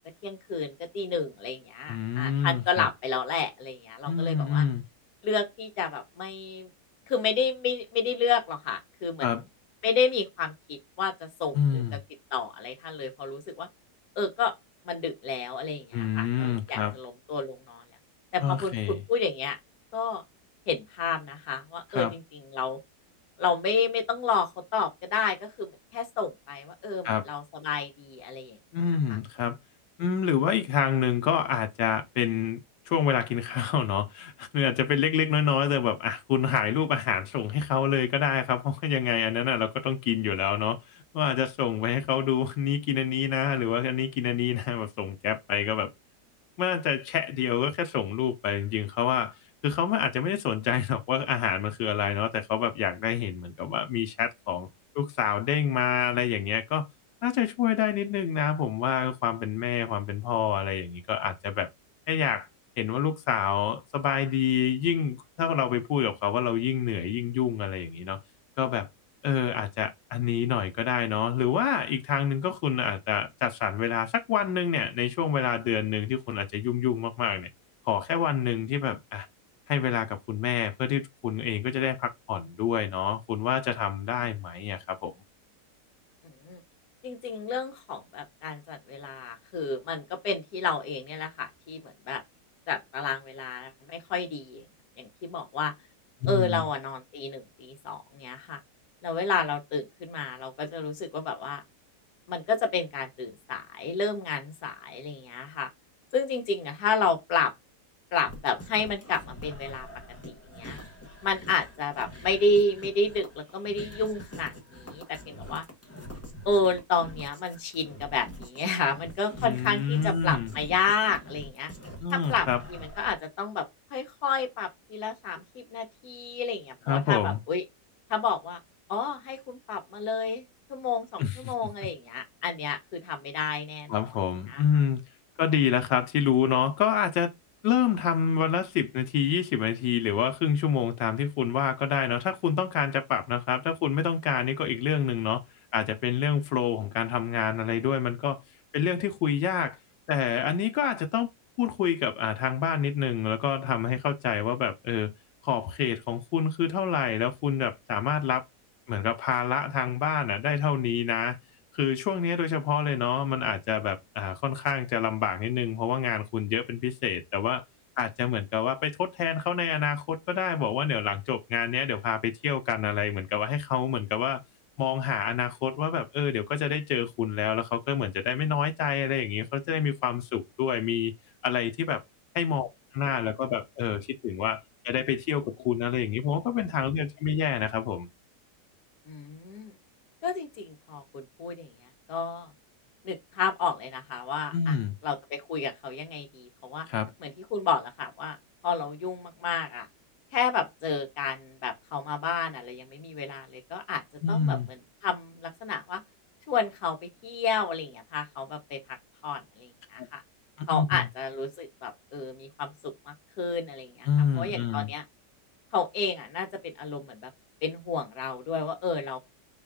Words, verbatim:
ก็เที่ยงคืนก็ตีหนึ่งอะไรอย่างเงี้ยอือ่ามท่านก็คหรับ ลับไปแล้วแหละอะไรอย่างเงี้ยเราอืก็เลยแบบว่ามเลือกที่จะแบบไม่คือไม่ได้ไม่ไม่ได้เลือกหรอกค่ะคือเหๆคมือนรับไม่ได้มีความคิดว่าจะส่งอืหรือมจะติดต่ออะไรท่านเลยเพราะรู้สึกว่าเออก็มันดึกแล้วอะไรอย่างเงี้อืยค่ะก็มครับอยากจะล้มตัวลงนอนแล้วแต่พอคุโอเคณคุณพูดอย่างเงี้ยก็เห็นภาพนะคะว่าเอครับอจริงๆเราเราไม่ไม่ต้องรอเขาตอบก็ได้ก็คือเหมือนแค่ส่งไปว่าเออเหมือนเราครับ สบายดีอะไรอย่างอืมงี้อะค่ะครับอืมหรือว่าอีกทางหนึ่งก็อาจจะเป็นช่วงเวลากินข้าวเนาะหรืออาจจะเป็นเล็กๆน้อยๆแต่แบบอะคุณถ่ายรูปอาหารส่งให้เขาเลยก็ได้ครับเพราะว่ายังไงอันนั้นน่ะเราก็ต้องกินอยู่แล้วเนาะก็อาจจะส่งไปให้เขาดูวันนี้กินอันนี้นะหรือว่าอันนี้กินอันนี้นะแบบส่งแก๊ปไปก็แบบมันอาจจะแชะเดียวก็แค่ส่งรูปไปจริงๆเขาอะคือเขาอาจจะไม่ได้สนใจหรอกว่าอาหารมันคืออะไรเนาะแต่เขาแบบอยากได้เห็นเหมือนกับว่ามีแชตของลูกสาวเด้งมาอะไรอย่างเงี้ยก็ น่าจะช่วยได้นิดหนึ่งนะผมว่าความเป็นแม่ความเป็นพ่ออะไรอย่างงี้ก็อาจจะแบบแค่อยากเห็นว่าลูกสาวสบายดียิ่งถ้าเราไปพูดกับเขาว่าเรายิ่งเหนื่อยยิ่งยุ่งอะไรอย่างงี้เนาะก็แบบเอออาจจะอันนี้หน่อยก็ได้เนาะหรือว่าอีกทางหนึ่งก็คุณอาจจะจัดสรรเวลาสักวันหนึ่งเนี่ยในช่วงเวลาเดือนหนึ่งที่คุณอาจจะยุ่งๆมากๆเนี่ยขอแค่วันหนึ่งที่แบบอะให้เวลากับคุณแม่เพื่อที่คุณเองก็จะได้พักผ่อนด้วยเนาะคุณว่าจะทำได้ไหมอะครับผมอืมจริงๆเรื่องของแบบการจัดเวลาคือมันก็เป็นที่เราเองเนี่ยแหละค่ะที่เหมือนแบบจัดตารางเวลาไม่ค่อยดีอย่างที่บอกว่าเออืมอเราอะนอนตีหนึ่งตีสองเงี้ยค่ะแล้วเวลาเราตื่นขึ้นมาเราก็จะรู้สึกว่าแบบว่ามันก็จะเป็นการตื่นสายเริ่มงานสายอะไรอย่างเงี้ยค่ะซึ่งจริงๆอะถ้าเราปรับปรับแบบให้มันกลับมาเป็นเวลาปกติอย่างเงี้ย มันอาจจะแบบไม่ได้ไม่ได้ดึกแล้วก็ไม่ได้ยุ่งขนาดนี้แต่เพียงแต่ว่าเออตอนเนี้ยมันชินกับแบบนี้ไงคะมันก็ค่อือนข้างที่จะปรับมายากอะไรอย่างเงี้ยอืถ้ามปรับครับทีมันก็อาจจะต้องแบบค่อยๆปรับทีละสามสิบนาทีอะไรอย่างเงี้ยเพราะว่าถ้าครับผมแบบอุ๊ยถ้าบอกว่าอ๋อให้คุณปรับมาเลยชั่วโมงสองชั่วโมงอะไรอย่างเงี้ยอันเนี้ยคือทำไม่ได้แน่นอนครับผมอืม นะคะก็ดีแล้วครับที่รู้เนาะก็อาจจะเริ่มทำวันละสิบนาทียี่สิบนาทีหรือว่าครึ่งชั่วโมงตามที่คุณว่าก็ได้เนาะถ้าคุณต้องการจะปรับนะครับถ้าคุณไม่ต้องการนี่ก็อีกเรื่องหนึ่งเนาะอาจจะเป็นเรื่องโฟลว์ของการทำงานอะไรด้วยมันก็เป็นเรื่องที่คุยยากแต่อันนี้ก็อาจจะต้องพูดคุยกับอ่าทางบ้านนิดหนึ่งแล้วก็ทำให้เข้าใจว่าแบบเออขอบเขตของคุณคือเท่าไรแล้วคุณแบบสามารถรับเหมือนกับภาระทางบ้านอะได้เท่านี้นะ คือช่วงนี้โดยเฉพาะเลยเนาะมันอาจจะแบบอ่าค่อนข้างจะลำบากนิดหนึ่งเพราะว่างานคุณเยอะเป็นพิเศษแต่ว่าอาจจะเหมือนกับว่าไปทดแทนเขาในอนาคตก็ได้บอกว่าเดี๋ยวหลังจบงานเนี้ยเดี๋ยวพาไปเที่ยวกันอะไรเหมือนกับว่าให้เขาเหมือนกับว่ามองหาอนาคตว่าแบบเออเดี๋ยวก็จะได้เจอคุณแล้วแล้วเขาก็เหมือนจะได้ไม่น้อยใจอะไรอย่างงี้เขาจะได้มีความสุขด้วยมีอะไรที่แบบให้มองข้างหน้าแล้วก็แบบเออคิดถึงว่าจะได้ไปเที่ยวกับคุณอะไรอย่างงี้ผมว่าก็เป็นทางเลือกที่ไม่แย่นะครับผมอืมก็จริงๆพอคุณพูดอย่างเงี้ยก็นึกภาพออกเลยนะคะว่าอือะมเราจะไปคุยกับเขายังไงดีเพราะว่าครับเหมือนที่คุณบอกอะค่ะว่าพอเรายุ่งมากๆอะแค่แบบเจอกันแบบเขามาบ้านอะเรายังไม่มีเวลาเลยก็อาจจะต้องอืมแบบเหมือนทำลักษณะว่าชวนเขาไปเที่ยวอะไรอย่างเงี้ยพาเขาแบบไปพักผ่อนอะไรอย่างเงี้ยค่ะเขาอืมอาจจะรู้สึกแบบเออมีความสุขมากขึ้นอะไรอย่างเงี้อืยค่ะเพราะว่าอย่างตมอนเนี้ยๆเขาเองอะน่าจะเป็นอารมณ์เหมือนแบบเป็นห่วงเราด้วยว่าเออเรา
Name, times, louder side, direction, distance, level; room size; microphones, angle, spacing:
voice 1, 0.2-4.7 5.2-6.7 7.1-9.3 9.8-11.8 12.3-13.7 14.2-14.5 14.9-17.8 18.3-19.6 19.9-20.2 20.7-22.8 23.4-28.6 86.5-86.6 87.0-92.2 92.7-94.6 95.0-95.7 96.3-98.6 99.0-101.6 102.3-105.7 106.1-107.5 108.1-109.9 110.3-110.8 111.2-115.6 116.5-121.7 122.1-123.7 123.9-127.6 128.1-128.6 128.9-130.4 130.7-134.0 134.5-134.6 189.1-189.7 190.2-191.7 192.1-192.5 193.0-194.7 195.0-196.9 197.2-198.4 198.6-199.9 200.3-204.0 204.3-204.6 205.0-206.0 206.5-209.0 209.2-210.2 210.7-214.1 214.4-215.0 215.7-217.3 217.6-219.2, left 5 dB, 65° left, 1.3 m, -30 dB
voice 2, 1.9-2.9 4.1-4.8 9.2-9.4 11.5-12.0 15.9-16.9 18.4-19.0 21.9-22.1 27.0-27.2 28.7-29.6 30.0-32.6 32.9-45.9 46.6-49.3 49.6-54.7 54.9-56.9 57.2-61.7 62.1-62.5 62.8-68.2 68.6-68.9 69.2-77.5 77.9-79.3 79.7-85.1 96.2-96.7 119.4-120.5 122.0-122.6 126.9-127.4 131.2-131.5 133.9-135.0 135.4-137.3 137.6-145.4 145.7-148.4 148.7-149.8 150.1-151.3 151.6-155.1 155.4-158.4 158.9-161.4 161.7-167.6 168.0-174.4 174.8-181.1 181.4-182.0 182.3-182.7 182.9-188.1 194.5-194.9 196.9-197.1 204.2-204.7 210.0-210.1 210.7-211.1 214.1-214.9, left 9 dB, 90° left, 1.3 m, -27 dB
sound 1, 108.2-123.2, left 1 dB, 20° left, 0.4 m, -44 dB
4.5 x 2.3 x 3.4 m
omnidirectional pair, 1.9 m